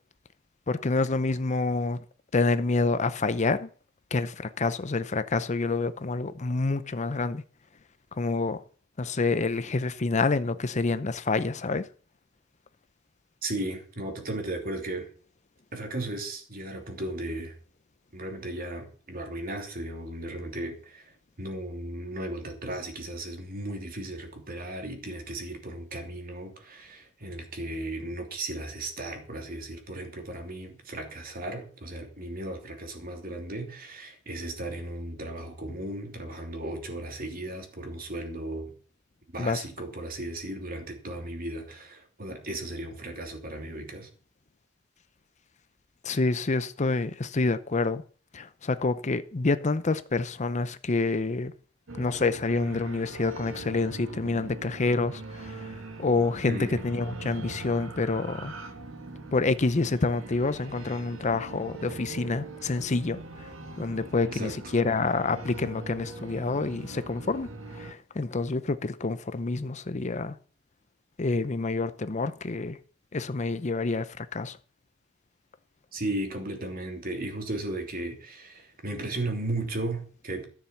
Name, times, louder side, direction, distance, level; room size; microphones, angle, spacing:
voice 1, 0.7-2.0 2.3-3.7 4.1-7.4 8.1-8.6 9.0-11.9 39.4-39.6 46.0-48.0 48.3-51.5 52.0-58.5 59.3-70.4 71.2-72.8 73.1-74.6, left 3 dB, 35° left, 0.6 m, -28 dB
voice 2, 13.4-15.1 15.7-17.6 18.1-38.7 39.3-44.1 56.5-56.8 64.2-64.6 75.9-80.4, right 1 dB, 45° right, 3.0 m, -35 dB
sound 1, 51.9-67.9, right 2 dB, 80° right, 1.9 m, -42 dB
14.0 x 7.1 x 7.1 m
head